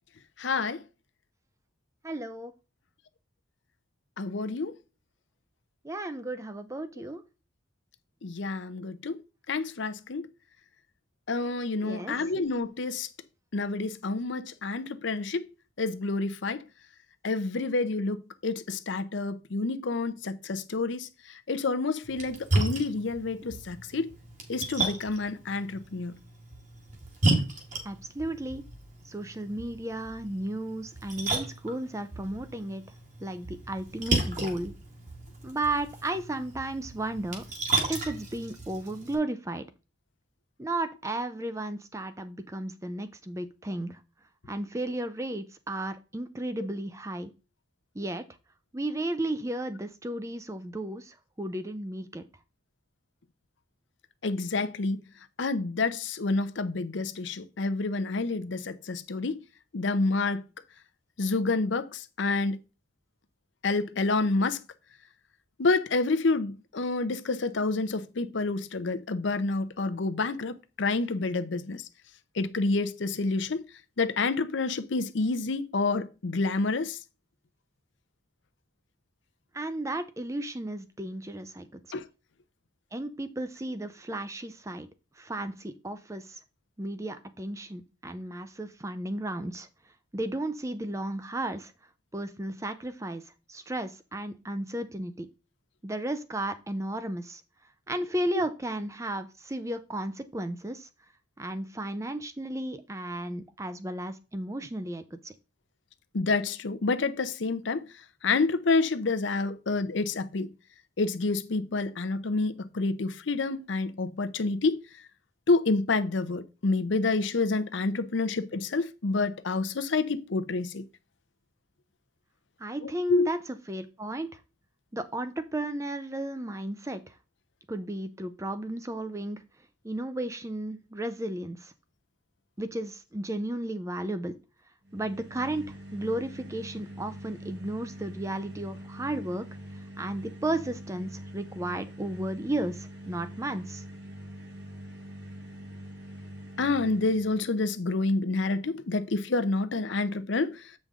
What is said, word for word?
Hi, Hello. how are you? Yeah, I'm good. How about you? Yeah, I'm good too. Thanks for asking. Uh, you know, have Yes. you noticed nowadays how much entrepreneurship is glorified? Everywhere you look, it's a startup, unicorn, success stories. It's almost feel like the only real way to succeed is to become an entrepreneur. Absolutely. Social media, news, and even schools are promoting it like the ultimate goal. But I sometimes wonder if it's being over glorified. Not everyone startup becomes the next big thing, and failure rates are incredibly high. Yet, we rarely hear the stories of those who didn't make it. Exactly. And that's one of the biggest issue. Everyone highlight the success story, the Mark Zuckerbergs and El- Elon Musk. But every few uh, discuss the thousands of people who struggle, a burnout, or go bankrupt trying to build a business. It creates the illusion that entrepreneurship is easy or glamorous. And that illusion is dangerous, I could say. Young people see the flashy side, fancy office, media attention, and massive funding rounds. They don't see the long hours, personal sacrifice, stress, and uncertainty. The risks are enormous, and failure can have severe consequences, and financially and as well as emotionally, I could say. That's true. But at the same time, entrepreneurship does have uh, its appeal. It gives people anatomy, a creative freedom, and opportunity to impact the world. Maybe the issue isn't entrepreneurship itself, but how society portrays it. I think that's a fair point. The entrepreneurial mindset could be through problem solving, innovation, resilience, which is genuinely valuable. But the current glorification often ignores the reality of hard work and the persistence required over years, not months. And there is also this growing narrative that if you're not an entrepreneur,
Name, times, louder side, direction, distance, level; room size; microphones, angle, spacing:
voice 1, 0.4-0.8 4.2-4.7 8.2-9.2 9.5-10.3 11.3-13.1 13.5-15.4 15.8-16.6 17.2-24.1 24.5-26.2 54.2-55.0 55.4-59.4 59.7-60.4 61.2-62.6 63.6-64.6 65.6-71.9 72.4-73.6 74.0-77.0 81.9-82.0 106.1-107.9 108.2-110.5 111.0-114.8 115.5-120.8 122.8-123.3 146.6-150.6, left 3 dB, 75° left, 0.6 m, -28 dB
voice 2, 2.0-2.5 5.8-7.2 11.8-12.2 27.8-28.6 29.0-32.8 33.2-34.7 35.4-37.4 37.9-39.7 40.6-44.0 44.5-47.3 47.9-48.2 48.7-52.2 79.5-81.8 82.9-84.9 85.2-86.4 86.8-89.7 90.1-91.7 92.1-93.2 93.5-95.3 95.8-97.4 97.9-100.9 101.4-105.3 122.6-124.4 124.9-127.2 127.7-129.4 129.8-131.7 132.6-134.4 134.9-139.5 140.0-143.8, right 1 dB, 15° right, 0.5 m, -34 dB
Splash splatter, 22.0-39.1, right 2 dB, 40° right, 1.8 m, -33 dB
sound 1, 134.9-147.5, equal, 65° right, 1.9 m, -44 dB
7.9 x 5.2 x 3.6 m
head